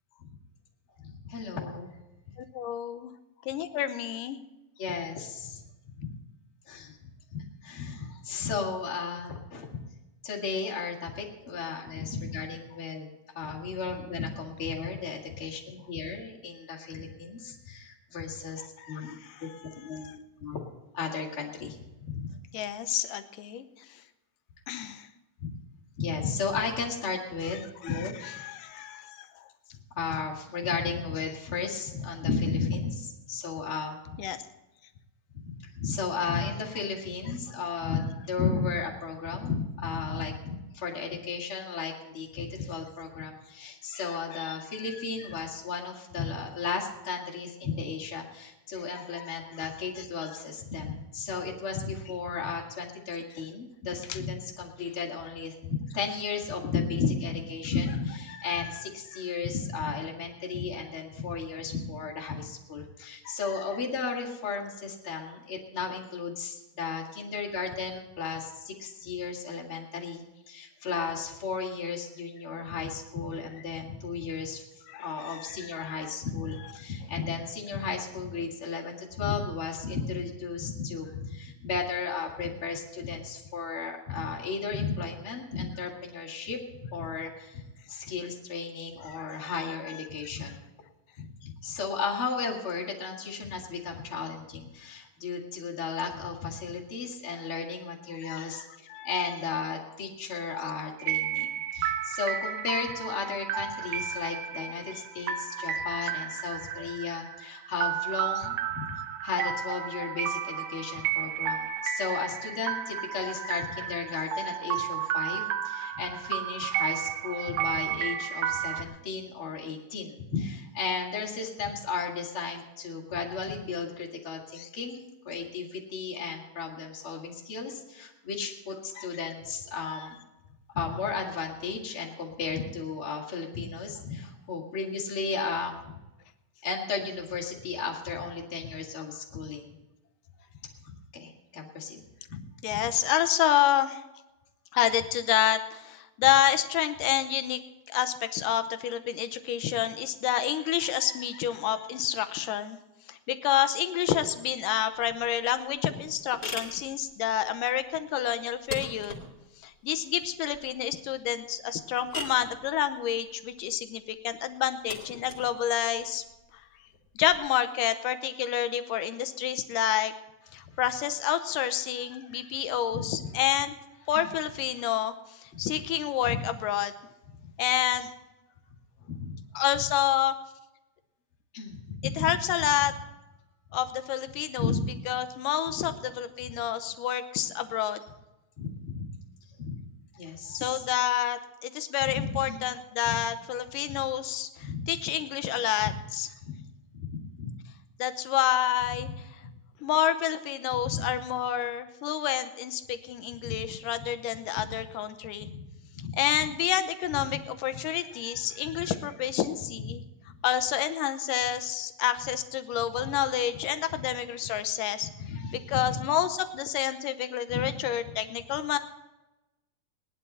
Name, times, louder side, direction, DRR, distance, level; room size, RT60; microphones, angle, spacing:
voice 1, 1.0-2.0 2.3-2.4 4.8-5.7 6.0-6.1 6.7-7.0 7.3-9.8 10.2-18.6 18.9-19.5 19.8-20.6 20.9-22.3 25.4-25.5 26.0-28.1 29.9-34.2 35.4-86.6 86.9-87.6 87.9-90.6 91.2-130.2 130.7-136.0 136.6-139.8 140.8-142.0 142.3-142.4 142.7-142.8 170.7-170.8 172.9-173.3 174.1-174.3 175.5-175.7 176.2-176.4 179.2-179.4 181.5-182.3 182.6-182.7 184.6-184.9 185.8-185.9 188.6-189.1 189.6-189.9 190.1-190.9 192.1-192.6 193.0-193.1 193.9-194.0 194.6-194.9 196.4-196.6 196.9-197.5 199.1-199.2 200.7-201.0 203.4-203.6 204.0-204.1 204.6-204.8 205.4-205.7 205.9-206.1 207.3-207.4 209.8-209.9 211.5-211.6 212.8-213.1 213.9-214.0 215.3-216.0 217.5-217.8, left 5 dB, 40° left, -4 dB, 2.5 m, -34 dB
voice 2, 2.4-3.1 3.5-4.4 18.6-19.4 19.9-20.1 22.5-23.7 24.7-25.1 28.2-29.3 34.2-34.4 44.3-44.6 49.1-49.3 50.0-50.1 54.1-54.2 58.3-58.7 63.3-63.4 74.9-76.1 89.1-89.5 89.9-90.1 98.2-99.1 106.8-106.9 114.1-114.3 124.6-124.7 129.0-129.3 129.9-130.1 142.6-144.0 144.7-147.6 147.9-152.8 153.1-159.2 159.6-166.2 167.2-170.1 170.5-173.8 174.1-176.9 177.6-178.1 179.6-180.4 182.2-182.9 183.7-184.7 185.1-188.1 190.5-196.3 198.0-199.1 199.8-205.5 206.2-210.0 210.4-215.1 215.5-218.8, left 12 dB, 75° left, 9 dB, 2.3 m, -29 dB
sound 1, 101.0-118.8, right 9 dB, 70° right, 1.8 m, -32 dB
sound 2, 154.9-167.3, left 3 dB, 25° left, 2.8 m, -43 dB
19.5 x 11.5 x 4.2 m, 0.99 s
omnidirectional pair, 4.2 m